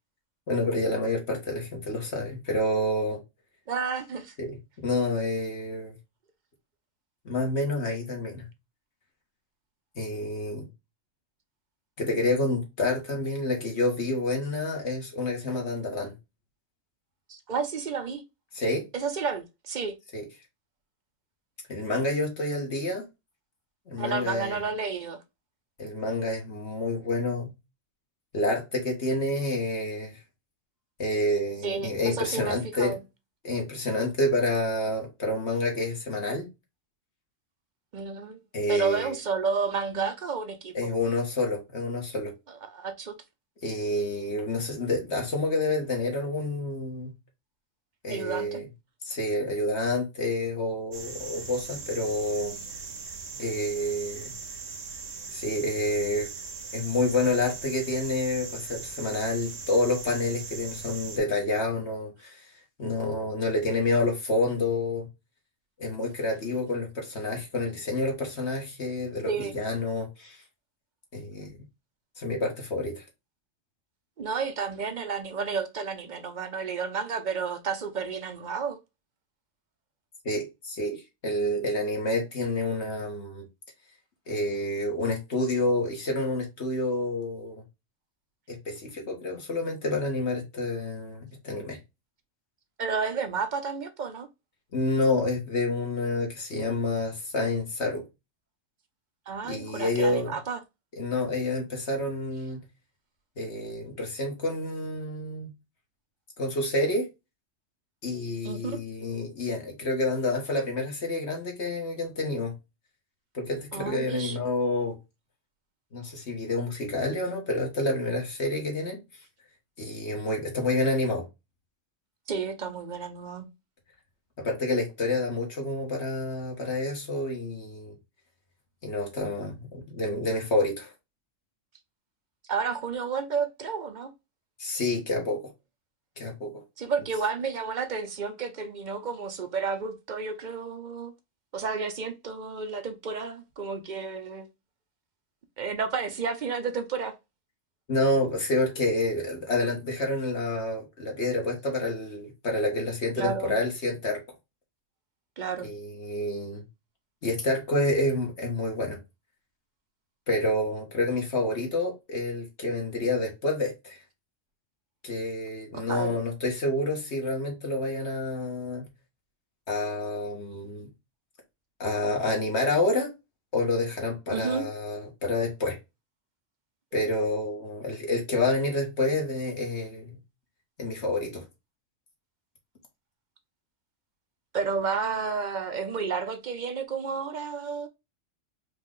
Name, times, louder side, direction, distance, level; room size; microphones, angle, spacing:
voice 1, 0.5-3.2 4.4-6.0 7.2-8.4 9.9-10.7 12.0-16.1 18.5-18.9 20.1-20.2 21.7-23.1 23.9-24.6 25.8-27.5 28.3-30.2 31.0-33.0 33.4-36.5 38.5-39.1 40.7-42.3 43.6-47.1 48.0-48.6 49.0-52.6 53.4-54.3 55.3-56.3 56.7-62.5 62.8-65.1 65.8-70.4 71.1-71.6 72.2-73.0 80.2-83.5 84.3-87.6 88.5-91.8 94.7-98.0 99.5-100.3 101.0-102.6 103.4-105.5 106.4-107.1 108.0-112.5 113.3-115.0 115.9-119.0 119.8-121.3 124.4-128.0 128.8-130.9 134.6-135.4 136.2-136.6 147.9-154.2 155.6-156.6 157.2-159.0 160.3-164.0 165.0-168.9 169.7-170.9 171.8-173.1 173.5-175.8 176.9-180.2 180.8-181.4, left 2 dB, 60° left, 1.7 m, -28 dB
voice 2, 3.7-4.3 17.3-18.2 18.9-20.0 24.0-25.2 31.6-33.0 37.9-38.4 38.7-40.9 42.5-43.1 48.1-48.6 69.3-69.5 74.2-78.8 92.8-94.3 99.3-100.6 108.4-108.8 113.7-114.4 122.3-123.5 132.5-134.1 136.8-141.1 141.5-144.5 145.6-147.1 153.2-153.6 155.4-155.7 165.7-166.2 174.3-174.6 184.5-187.9, right 5 dB, 45° right, 0.7 m, -31 dB
sound 1, 50.9-61.2, right 5 dB, 75° right, 1.3 m, -40 dB
4.9 x 2.4 x 3.7 m
omnidirectional pair, 1.3 m